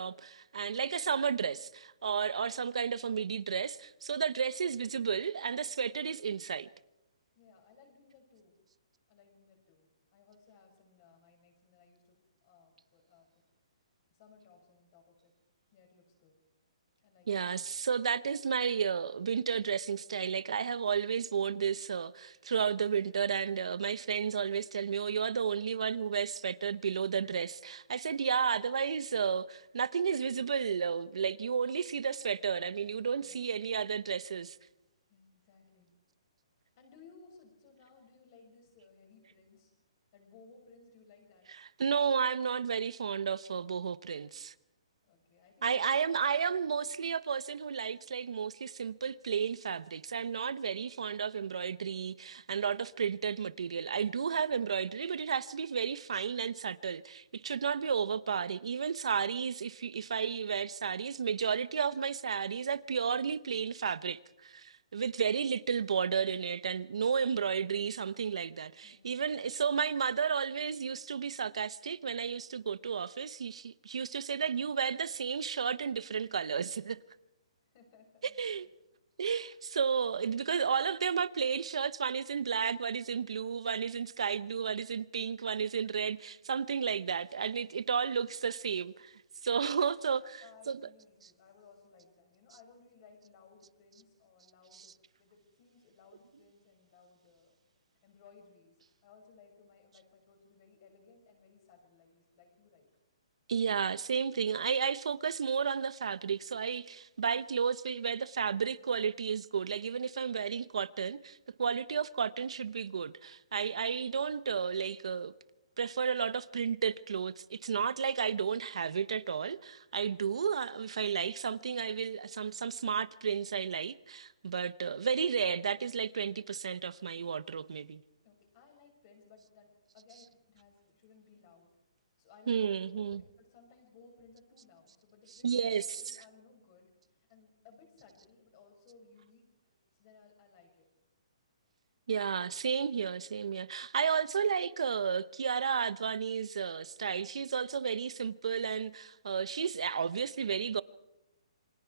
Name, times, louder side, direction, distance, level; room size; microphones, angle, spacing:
voice 1, 0.0-6.7 17.3-34.6 41.8-44.5 45.6-77.0 78.4-78.7 79.2-89.1 89.4-90.2 90.7-90.8 94.7-94.9 103.5-115.3 115.8-128.0 132.5-133.2 135.4-136.0 142.1-150.8, right 6 dB, 70° right, 0.9 m, -32 dB
voice 2, 7.3-8.6 9.1-12.2 12.4-13.3 14.1-15.3 15.7-16.3 17.0-17.6 33.0-33.5 35.1-35.9 36.8-39.7 40.1-41.5 45.1-46.7 68.8-69.6 77.7-78.7 90.1-94.9 95.2-97.6 98.0-98.8 99.0-102.9 128.2-131.7 132.2-135.6 135.9-136.9 137.3-139.5 139.9-140.9, left 5 dB, 30° left, 6.1 m, -60 dB
28.5 x 24.5 x 4.7 m
hypercardioid pair, 170°, 3 cm